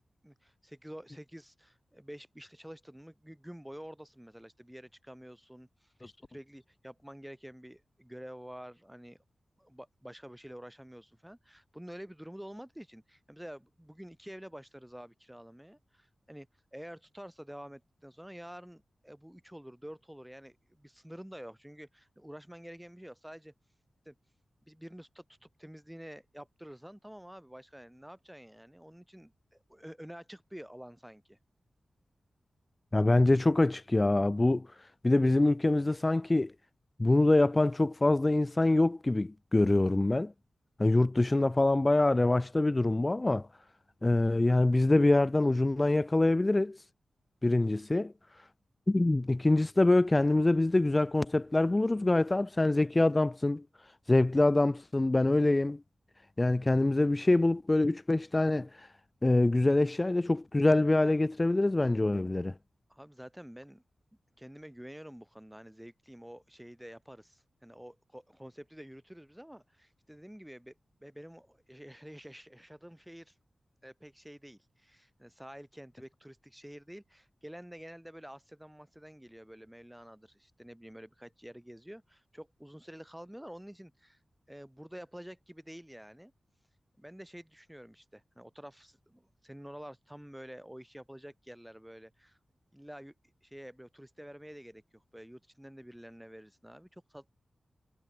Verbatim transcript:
sekiz beş bir işte çalıştın mı gün boyu oradasın mesela, işte bir yere çıkamıyorsun. Sürekli yapman gereken bir görev var. Hani başka bir şeyle uğraşamıyorsun falan. Bunun öyle bir durumu da olmadığı için. Mesela bugün iki evle başlarız abi kiralamaya. Hani eğer tutarsa devam ettikten sonra yarın e, bu üç olur, dört olur. Yani bir sınırın da yok. Çünkü uğraşman gereken bir şey yok. Sadece işte birini tutup, tutup temizliğini yaptırırsan tamam abi, başka yani ne yapacaksın yani? Onun için öne açık bir alan sanki. Ya bence çok açık ya. Bu bir de bizim ülkemizde sanki bunu da yapan çok fazla insan yok gibi görüyorum ben. Hani yurt dışında falan bayağı revaçta bir durum bu ama e, yani biz de bir yerden ucundan yakalayabiliriz. Birincisi. İkincisi de böyle kendimize biz de güzel konseptler buluruz gayet abi. Sen zeki adamsın, zevkli adamsın, ben öyleyim. Yani kendimize bir şey bulup böyle üç beş tane e, güzel eşyayla çok güzel bir hale getirebiliriz bence o evleri. Abi zaten ben kendime güveniyorum bu konuda. Hani zevkliyim, o şeyi de yaparız. Yani o ko- konsepti de yürütürüz biz ama işte dediğim gibi be- be- benim o yaşa- yaşa- yaşadığım şehir e, pek şey değil. Yani sahil kenti, pek turistik şehir değil. Gelen de genelde böyle Asya'dan Masya'dan geliyor, böyle Mevlana'dır işte, ne bileyim, öyle birkaç yere geziyor. Çok uzun süreli kalmıyorlar. Onun için e, burada yapılacak gibi değil yani. Ben de şey düşünüyorum işte. Hani o taraf, senin oralar tam böyle o işi yapılacak yerler böyle. İlla yu- şeye böyle turiste vermeye de gerek yok. Böyle yurt içinden de birilerine verirsin abi. Çok tat,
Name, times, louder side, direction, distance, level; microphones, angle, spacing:
voice 1, 0.2-9.2 9.6-23.5 24.0-24.1 24.7-31.4 62.9-63.8 64.4-73.3 73.8-84.2 84.5-86.3 87.0-92.4 92.7-93.1 93.4-97.3, equal, 5° right, 2.4 m, -49 dB
voice 2, 32.9-34.7 35.0-36.5 37.0-40.3 40.8-43.5 44.0-46.8 47.4-48.1 48.9-53.6 54.1-55.8 56.4-58.7 59.2-62.5, left 2 dB, 20° left, 0.4 m, -25 dB
wide cardioid pair, 175°, 0 cm